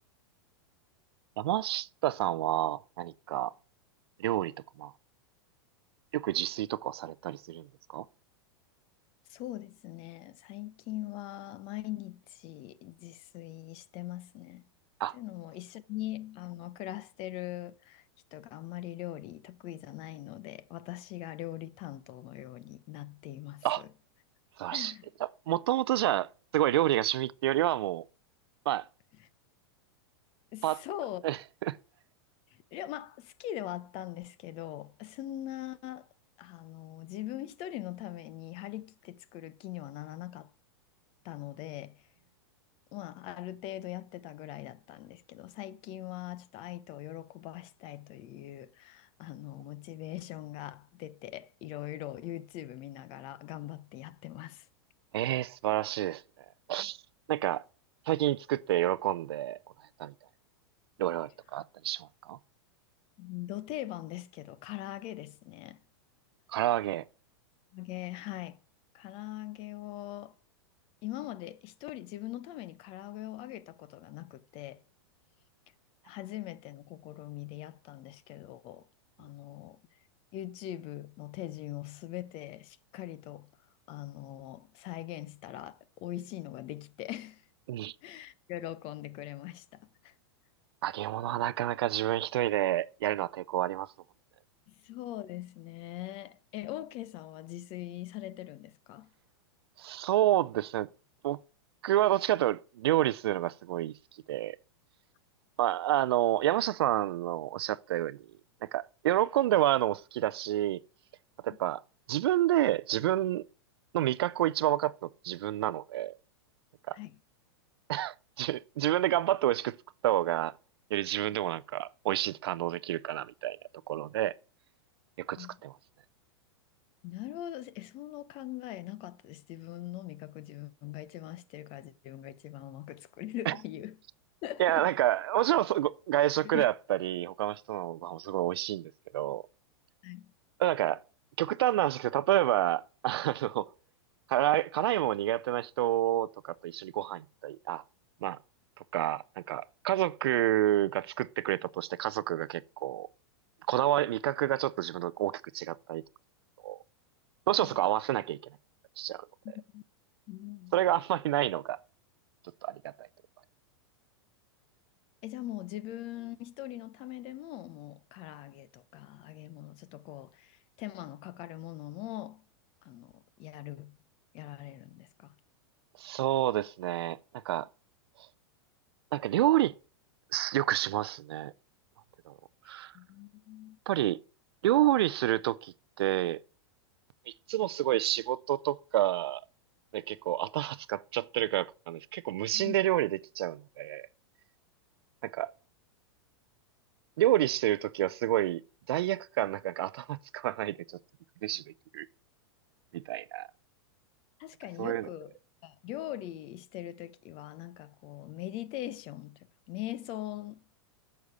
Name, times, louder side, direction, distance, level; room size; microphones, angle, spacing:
voice 1, 1.4-3.5 4.2-4.5 4.8-4.9 6.1-7.7 7.9-8.0 15.0-15.1 23.6-23.8 24.6-24.9 25.5-26.3 26.5-28.0 28.7-28.8 30.6-30.8 31.2-31.4 31.7-31.8 55.1-56.2 56.7-57.0 57.3-57.6 58.1-59.6 60.0-60.1 61.0-62.4 66.5-67.0 87.7-87.9 90.8-93.9 99.8-100.9 101.2-101.4 101.8-103.9 104.3-104.6 105.6-108.3 108.7-110.8 111.4-111.8 112.1-113.4 113.9-116.1 116.9-117.0 117.9-119.8 120.0-120.5 120.9-123.6 123.9-124.3 125.3-125.7 133.5-133.6 134.6-139.4 140.6-141.0 141.4-143.7 144.3-147.8 148.2-148.4 148.9-153.1 153.7-156.0 156.6-156.8 157.5-158.4 159.0-159.3 160.7-161.8 162.6-163.1 176.0-177.2 177.5-177.7 179.1-179.7 180.3-181.5 182.3-182.4 182.7-182.9 183.9-184.2 184.6-186.4 187.5-189.4 189.9-194.1 195.2-195.5 197.2-198.6 198.9-201.0 201.4-201.6 201.9-202.1 202.9-203.5 204.8-205.1, right 13 dB, 70° right, 0.5 m, -29 dB
voice 2, 9.3-14.6 15.1-18.1 18.3-23.9 24.7-25.1 29.2-29.3 30.5-31.2 32.5-36.1 36.4-40.5 41.2-42.1 42.9-54.7 56.8-56.9 63.2-65.8 67.7-68.6 68.9-70.3 71.0-74.8 76.0-78.9 79.2-79.8 80.3-83.5 83.9-87.5 88.0-90.1 94.7-99.1 111.5-111.6 116.9-117.2 125.4-125.6 127.0-134.0 134.4-134.9 136.5-136.7 140.0-140.3 157.6-157.8 159.4-159.8 160.3-160.7 165.2-172.4 172.8-174.0 174.3-175.3 182.6-183.8 192.5-192.8 204.4-205.3 205.6-210.7, left 14 dB, 45° left, 0.8 m, -42 dB
9.3 x 7.0 x 6.6 m
hypercardioid pair, 110°, 14 cm